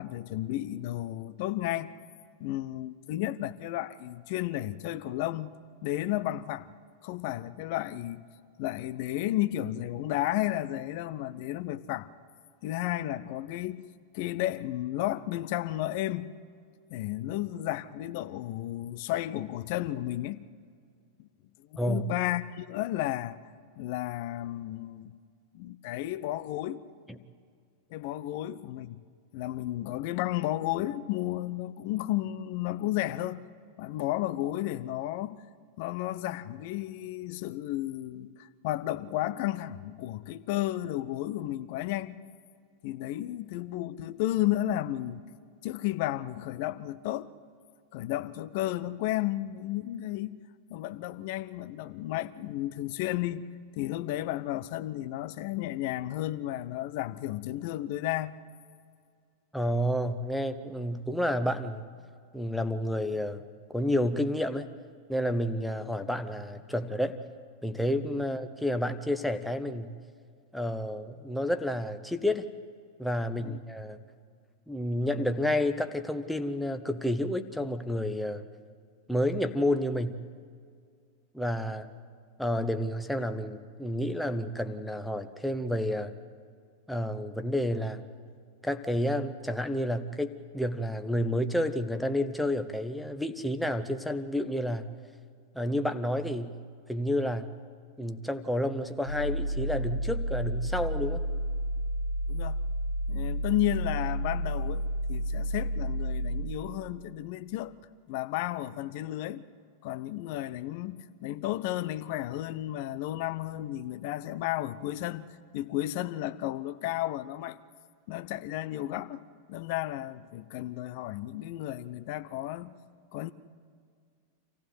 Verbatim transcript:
phải chuẩn bị đồ tốt ngay. Ừm, thứ nhất là cái loại chuyên để chơi cầu lông, đế nó bằng phẳng, không phải là cái loại loại đế như kiểu giày bóng đá hay là giày đâu, mà đế nó phải phẳng. Thứ hai là có cái cái đệm lót bên trong nó êm để nó giảm cái độ xoay của cổ chân của mình ấy. Thứ Ồ, ba nữa là là cái bó gối, cái bó gối của mình là mình có cái băng bó gối ấy, mua nó cũng không, nó cũng rẻ thôi, bạn bó vào gối để nó nó nó giảm cái sự hoạt động quá căng thẳng của cái cơ đầu gối của mình quá nhanh. Thì đấy, thứ vụ thứ tư nữa là mình trước khi vào mình khởi động là tốt, khởi động cho cơ nó quen với những cái vận động nhanh, vận động mạnh thường xuyên đi, thì lúc đấy bạn vào sân thì nó sẽ nhẹ nhàng hơn và nó giảm thiểu chấn thương tối đa. ồ, nghe ừ, cũng là bạn ừ, là một người ờ, có nhiều kinh nghiệm ấy, nên là mình ờ, hỏi bạn là chuẩn rồi đấy. Mình thấy ờ, khi mà bạn chia sẻ cái mình ờ, nó rất là chi tiết ấy. Và mình ờ, nhận được ngay các cái thông tin ờ, cực kỳ hữu ích cho một người ờ, mới nhập môn như mình. Và ờ, để mình xem là mình, mình nghĩ là mình cần ờ, hỏi thêm về ờ, ờ, vấn đề là các cái ờ, chẳng hạn như là cái việc là người mới chơi thì người ta nên chơi ở cái ờ, vị trí nào trên sân, ví dụ như là ờ, như bạn nói thì hình như là ừ, trong cầu lông nó sẽ có hai vị trí là đứng trước và đứng sau đúng không? Đúng không? Ừ, tất nhiên là ban đầu ấy, thì sẽ xếp là người đánh yếu hơn sẽ đứng lên trước và bao ở phần trên lưới, còn những người đánh đánh tốt hơn, đánh khỏe hơn và lâu năm hơn thì người ta sẽ bao ở cuối sân, vì cuối sân là cầu nó cao và nó mạnh, nó chạy ra nhiều góc ấy. Đâm ra là phải cần đòi hỏi những cái người người ta có có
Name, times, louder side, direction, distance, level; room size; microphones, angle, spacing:
voice 1, 0.0-1.9 2.4-5.5 5.8-6.7 7.0-8.2 8.6-12.1 12.6-13.8 14.1-16.3 16.9-20.4 21.2-21.3 21.7-23.4 23.8-25.1 25.5-26.8 27.9-29.0 29.3-33.4 33.8-35.3 35.8-42.2 42.8-45.2 45.6-47.3 47.9-50.4 50.7-53.5 53.7-58.3 68.1-68.2 73.4-73.6 102.3-102.6 103.1-107.8 108.1-109.4 109.8-115.3 115.5-117.6 118.1-119.2 119.5-122.7 123.1-123.3, left 14 dB, 50° left, 0.7 m, -33 dB
voice 2, 21.8-22.1 59.5-61.9 62.3-63.4 63.7-64.7 65.1-67.2 67.6-70.0 70.5-72.5 73.0-74.0 74.7-78.4 79.1-80.2 81.3-81.9 82.4-86.1 86.9-88.0 88.6-94.9 95.5-96.6 96.9-97.5 98.0-101.2, left 1 dB, ahead, 1.1 m, -30 dB
sound 1, 99.0-106.4, equal, 80° left, 2.6 m, -31 dB
26.5 x 15.5 x 7.9 m
figure-of-eight pair, 90°, 0 cm